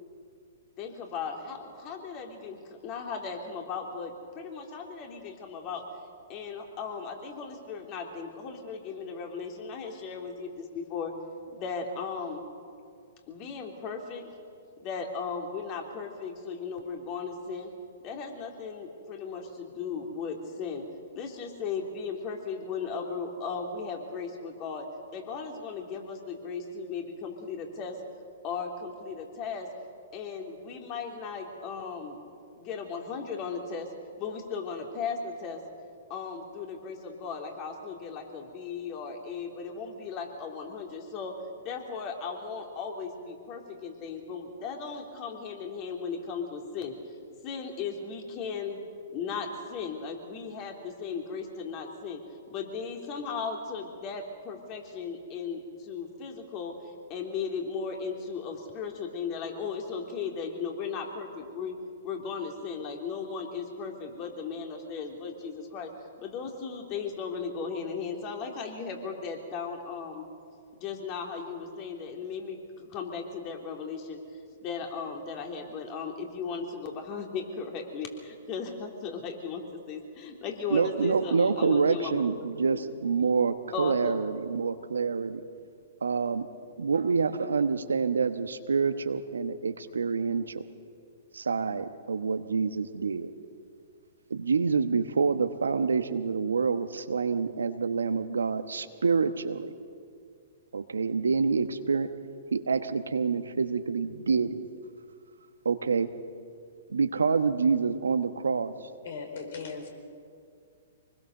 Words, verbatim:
think about how, how did that even, not how that come about, but pretty much how did that even come about? And um, I think Holy Spirit, not I think, the Holy Spirit gave me the revelation. I had shared with you this before, that um, being perfect, that um, we're not perfect, so you know we're going to sin. That has nothing pretty much to do with sin. Let's just say being perfect whenever uh, we have grace with God. That God is going to give us the grace to maybe complete a test or complete a task. And we might not um, get a one hundred on the test, but we're still going to pass the test um, through the grace of God. Like I'll still get like a B or A, but it won't be like a one hundred. So therefore, I won't always be perfect in things, but that don't come hand in hand when it comes with sin. Sin is we can not sin. Like we have the same grace to not sin. But they somehow took that perfection into physical and made it more into a spiritual thing. They're like, oh, it's okay that, you know, we're not perfect. We, we're going to sin. Like, no one is perfect but the man upstairs, but Jesus Christ. But those two things don't really go hand in hand. So I like how you have broke that down um, just now, how you were saying that. It made me come back to that revelation that um that I had. But um if you wanted to go behind it, correct me, because I feel like you want to say like you want no, to say no, something. No correction, just more clarity, oh, more clarity. Um, what we have to understand, there's a spiritual and an experiential side of what Jesus did. Jesus, before the foundations of the world, was slain as the Lamb of God spiritually. Okay, and then he experienced. He actually came and physically did it. Okay? Because of Jesus on the cross. And it ends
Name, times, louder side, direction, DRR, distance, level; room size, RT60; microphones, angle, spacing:
voice 1, 0.8-5.8 6.3-11.1 11.5-12.4 13.3-14.3 14.8-17.7 18.0-20.8 21.1-24.9 25.1-28.0 28.4-29.7 30.1-32.2 32.5-33.9 34.2-35.6 36.1-41.3 41.6-47.0 47.4-48.8 49.1-52.2 52.5-56.7 57.1-61.8 62.0-65.9 66.2-70.2 70.7-74.2 74.6-82.2 82.7-82.8 83.7-84.2, left 5 dB, 35° left, 2 dB, 3.3 m, -36 dB
voice 2, 80.7-85.4 86.0-86.5 86.8-90.6 91.3-93.3 94.3-99.7 100.7-102.1 102.5-104.6 105.6-106.1 106.9-108.9, right 5 dB, 85° right, 9 dB, 1.2 m, -27 dB
voice 3, 109.0-109.9, left 5 dB, 65° left, 3 dB, 4.7 m, -38 dB
25.0 x 20.5 x 6.7 m, 2.3 s
hypercardioid pair, 120°, 0 cm